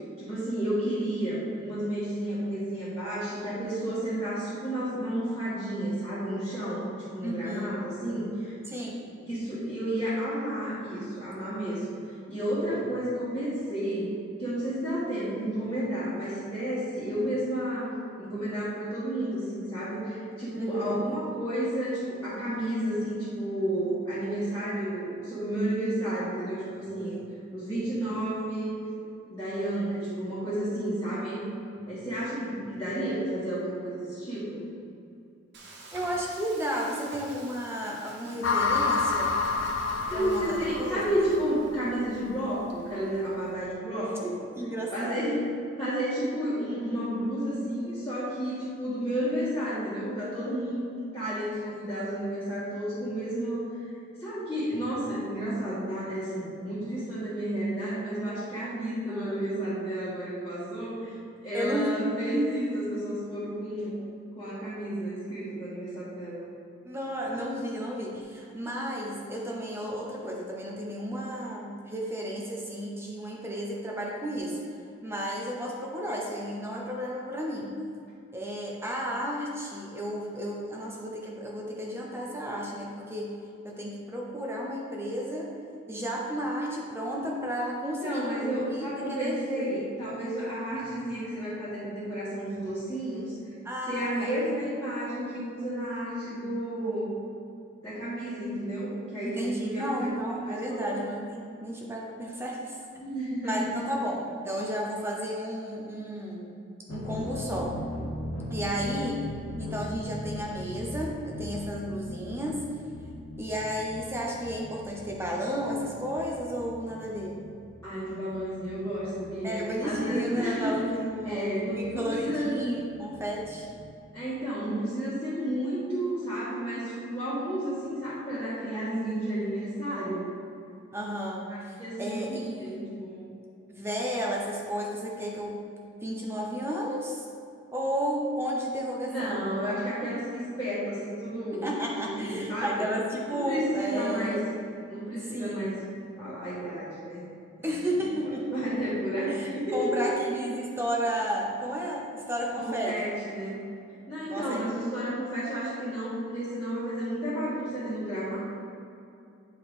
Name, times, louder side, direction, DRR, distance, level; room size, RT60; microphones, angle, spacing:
voice 1, 0.2-8.5 9.2-17.9 18.2-27.2 27.5-28.7 29.3-31.4 31.9-34.6 40.1-44.3 44.9-45.4 45.8-50.9 51.1-53.7 54.2-61.1 61.4-66.4 87.8-93.4 93.9-97.1 97.8-100.1 100.4-101.0 103.0-103.7 117.8-120.7 121.2-122.6 124.1-130.3 131.5-133.2 139.0-142.9 143.3-144.4 144.9-145.8 146.2-147.3 147.6-147.7 148.2-150.2 152.6-153.6 154.1-158.4, right 1 dB, 15° left, -13 dB, 1.6 m, -31 dB
voice 2, 7.2-7.8 8.7-9.0 20.6-21.0 35.9-39.4 40.1-41.1 44.2-45.2 59.1-59.4 61.5-62.1 66.8-74.6 75.0-77.7 78.3-83.3 83.6-85.5 85.9-88.3 88.7-89.6 93.6-94.5 99.2-102.8 103.4-106.5 106.9-107.7 108.5-109.2 109.6-112.6 113.4-117.4 119.4-123.7 130.9-133.0 133.7-135.6 136.0-137.3 137.7-139.5 141.5-144.4 145.2-145.9 147.6-148.5 149.3-153.0 154.3-154.7, equal, 10° right, -2 dB, 0.8 m, -33 dB
Frying (food), 35.5-43.5, right 3 dB, 55° right, 0.9 m, -51 dB
sound 1, 38.4-41.7, left 4 dB, 60° left, 0.4 m, -28 dB
sound 2, 106.9-123.9, left 1 dB, 90° left, 1.3 m, -40 dB
8.6 x 4.5 x 3.7 m, 2.6 s
head